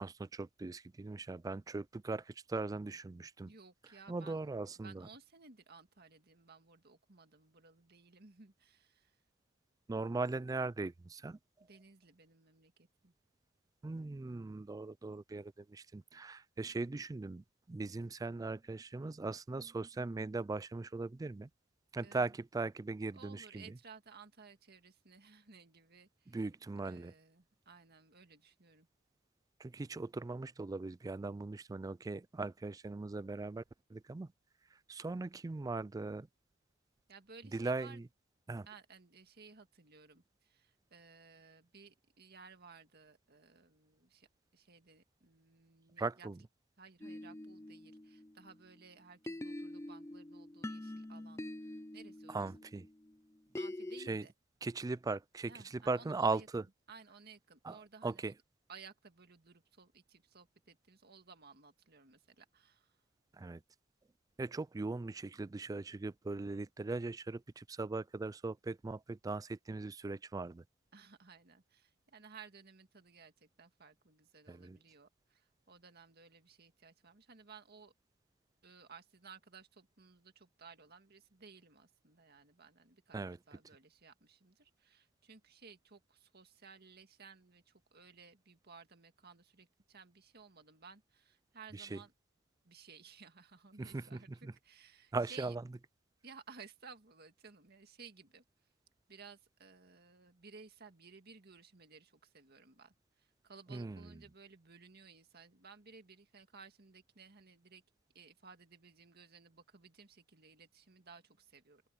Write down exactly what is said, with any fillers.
Aslında çok da eski değilmiş ya. Ben çocukluk arkadaşı tarzından düşünmüştüm. Yok ya, Ama ben doğru ben aslında. on senedir Antalya'dayım. Ben burada okumadım. Buralı değilim. Normalde neredeydin sen? Denizli benim memleketim. Hmm, doğru doğru bir ara demiştin. Ya şey düşündüm. Bizim seninle arkadaşlarımız aslında sosyal medyada başlamış olabilir mi? Yani Ee, takip takibe geri dönüş olur, gibi. etrafta Antalya çevresine ne gibi. Büyük ihtimalle. Ee, aynen öyle düşünüyorum. Çünkü hiç oturmamış da olabiliriz. Bir yandan bunu düşündüm. Hani okey arkadaşlarımızla beraberdik ama sonra kim vardı? Ya böyle şey var. Dilay. Ha, Ben ben şeyi hatırlıyorum. Ee, bir yer vardı. Ee, şey- şeyde hmm, ne yat Rockpool. hayır hayır Rockpool değil. Daha böyle herkesin oturduğu bankların olduğu yeşil alan. Neresi orası? Amfi. Amfi değil Şey de. Keçili Park. Şey Ha, Keçili ha, Park'ın ona ona yakın. altı. Aynen ona yakın. A- Orada hani Okey. ayakta böyle durup so içip sohbet ettiğimiz o zamanını hatırlıyorum mesela. Evet. Ya çok yoğun bir şekilde dışarı çıkıp böyle litrelerce şarap içip sabaha kadar sohbet, muhabbet, dans ettiğimiz bir süreç vardı. Aynen. Yani her dönemin tadı gerçekten farklı, güzel Evet. olabiliyor. O dönemde öyle bir şeye ihtiyaç varmış. Hani ben o e, ar- sizin arkadaş toplumunuzda çok dahil olan birisi değilim aslında. Yani ben hani birkaç Evet, defa bitti. böyle şey yapmışımdır. Çünkü şey çok sosyalleşen ve çok öyle bir barda mekanda sürekli içen bir şey olmadım. Ben her Bir şey. zaman bir şey ya neyse artık şeyim Aşağılandık. ya estağfurullah canım ya şey gibi biraz eee, bireysel birebir görüşmeleri çok seviyorum ben. Kalabalık Hmm. olunca böyle bölünüyor insan. Ben birebir hani karşımdakine hani direkt e, ifade edebileceğim, gözlerine bakabileceğim şekilde iletişimi daha çok seviyorum.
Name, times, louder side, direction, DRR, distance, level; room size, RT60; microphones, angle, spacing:
voice 1, 0.0-3.5 4.1-4.9 9.9-11.4 13.8-21.5 21.9-23.6 26.3-27.1 29.6-33.6 33.9-34.3 34.9-36.3 37.5-38.0 38.5-38.7 46.0-46.4 52.3-52.9 54.1-54.2 54.6-55.5 55.9-56.6 57.7-57.8 58.0-58.3 63.4-63.6 64.4-70.6 74.5-74.8 83.1-83.4 91.8-92.0 93.8-94.5 95.1-95.6 103.7-104.0, right 3 dB, 15° right, 0.3 m, -39 dB
voice 2, 3.5-4.5 4.8-9.2 11.6-13.1 22.0-22.4 23.1-26.4 26.8-28.9 37.1-38.0 38.7-44.3 44.5-46.3 46.8-52.5 53.6-54.3 55.5-58.3 58.7-63.0 70.9-77.9 78.6-92.1 92.6-95.6 96.2-98.4 99.1-107.8 108.1-111.8, right 5 dB, 50° right, 2.0 m, -58 dB
sound 1, 47.0-48.8 49.3-54.1, left 1 dB, 15° left, 0.6 m, -45 dB
open air
head